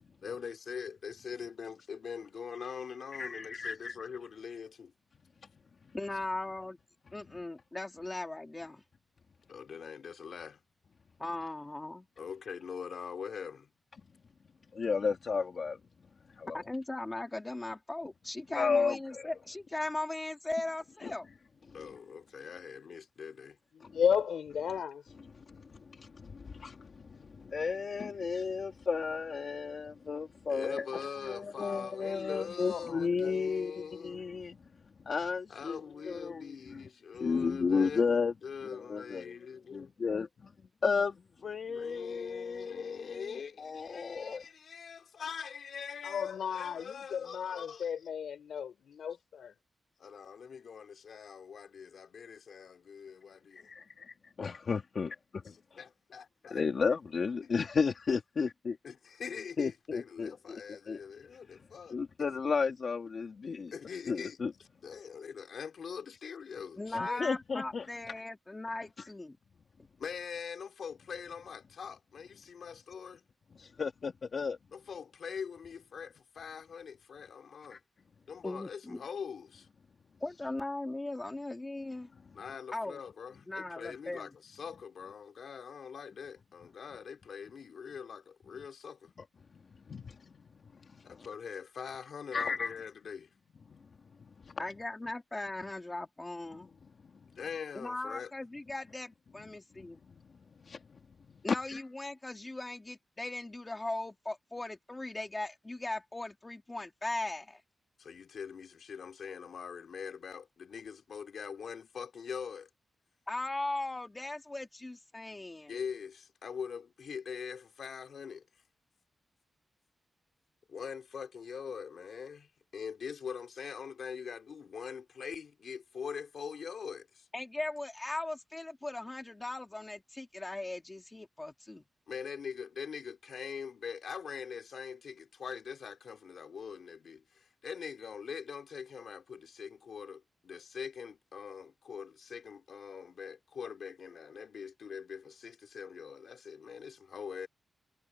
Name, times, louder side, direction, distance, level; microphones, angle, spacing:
voice 1, 0.2-4.9 9.5-10.6 12.2-13.7 21.7-23.6 28.2-28.3 30.5-34.3 35.5-38.1 38.4-39.9 41.7-47.9 50.0-53.7 55.4-56.6 57.4-57.5 58.8-62.0 63.7-67.2 70.0-73.2 74.7-77.8 78.3-79.7 82.3-89.1 91.0-93.3 97.4-98.3 108.0-112.7 115.7-118.5 120.7-127.3 132.1-147.5, left 6 dB, 60° left, 3.4 m, -43 dB
voice 2, 3.1-3.9 14.7-15.8 16.4-16.6 18.5-19.2 21.0-21.1 23.8-24.0 25.3-30.9 31.2-33.7 34.0-34.6 35.1-35.8 36.0-36.9 37.2-38.3 38.6-39.3 39.7-40.3 40.8-41.1 41.4-43.3 43.6-44.4 53.5-55.5 56.5-58.8 59.6-61.0 61.5-61.6 61.9-63.7 64.1-64.5 66.9-67.9 73.6-74.6 77.7-77.8 89.9-90.2 90.9-91.3 92.3-92.7 93.7-93.8 94.5-94.6 100.7-101.0 101.7-101.8, left 5 dB, 45° left, 2.4 m, -33 dB
voice 3, 5.9-6.8 7.1-8.8 11.2-12.1 16.5-21.3 66.8-69.4 78.4-79.0 80.2-82.1 82.7-83.0 83.5-84.3 94.6-96.7 97.7-100.0 101.4-107.6 113.3-115.8 127.3-131.8, left 2 dB, 15° left, 2.5 m, -38 dB
voice 4, 23.9-25.0 32.6-33.3 46.0-49.5, left 8 dB, 85° left, 4.4 m, -33 dB
wide cardioid pair, 180°, 0 cm